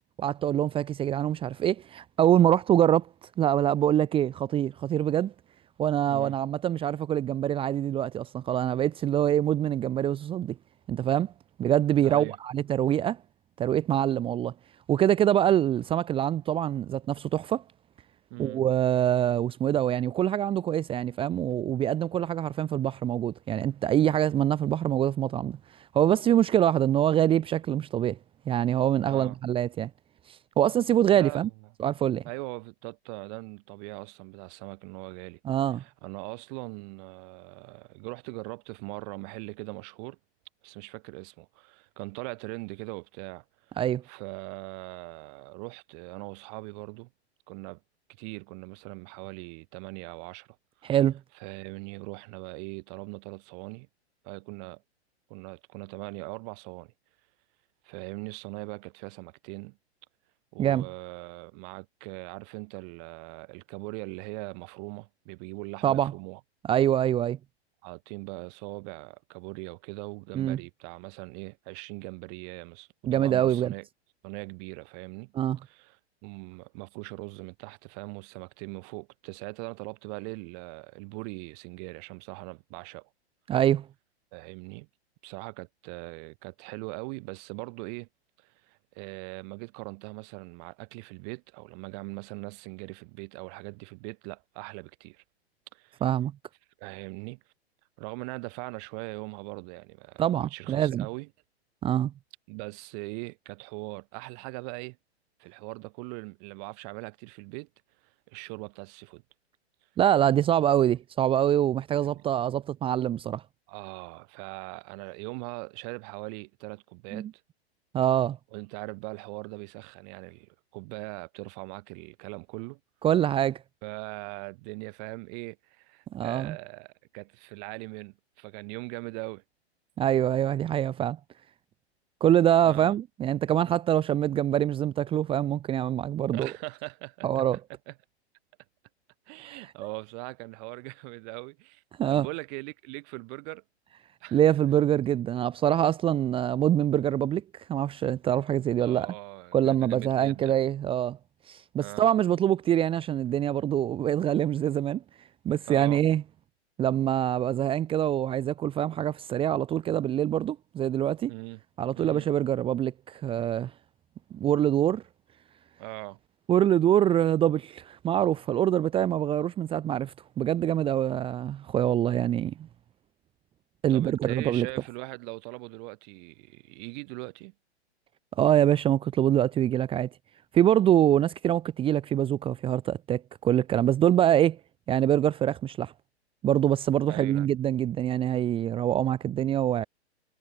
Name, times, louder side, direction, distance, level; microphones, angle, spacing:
voice 1, 0.2-3.1 3.4-5.3 5.8-10.5 10.9-11.3 11.6-13.2 13.6-14.5 14.9-17.6 18.4-28.2 28.5-29.9 30.3-31.5 31.8-32.2 35.4-35.8 43.8-44.0 50.8-51.2 60.6-60.9 65.8-66.1 66.7-67.4 70.3-70.6 73.0-73.7 75.4-75.6 83.5-83.9 96.0-96.3 100.2-101.1 101.8-102.1 110.0-113.4 117.1-117.3 117.9-118.4 123.0-123.6 126.1-126.6 130.0-131.2 132.2-136.5 137.2-137.6 139.4-139.6 142.0-142.3 144.3-149.1 149.5-151.2 151.5-155.0 155.4-156.2 156.8-161.3 161.8-163.7 164.3-165.0 166.5-172.5 173.8-174.7 178.4-180.1 180.5-184.6 184.9-185.9 186.4-189.8, right 11 dB, 15° right, 1.1 m, -25 dB
voice 2, 6.1-6.4 12.0-12.4 18.3-18.6 29.1-29.4 31.1-31.5 32.2-40.2 40.6-43.4 44.0-47.1 47.5-47.8 48.2-50.5 50.8-50.9 51.4-53.9 54.2-54.8 55.3-56.9 57.8-59.8 60.5-66.4 67.8-73.9 74.2-75.3 75.6-76.0 76.2-83.1 84.3-84.9 85.2-88.1 88.4-95.2 95.7-96.0 96.8-97.4 98.0-100.2 100.5-101.3 102.5-105.0 105.4-107.7 108.0-109.2 112.0-112.2 113.7-117.3 118.5-122.8 123.8-129.4 132.6-132.9 136.3-137.6 137.9-138.0 139.3-143.6 144.2-144.4 148.8-150.6 151.8-152.1 155.7-156.0 161.3-161.6 161.9-162.3 165.8-166.2 173.9-177.5 187.1-187.5, right 37 dB, 35° right, 6.2 m, -40 dB
figure-of-eight pair, 120°, 33 cm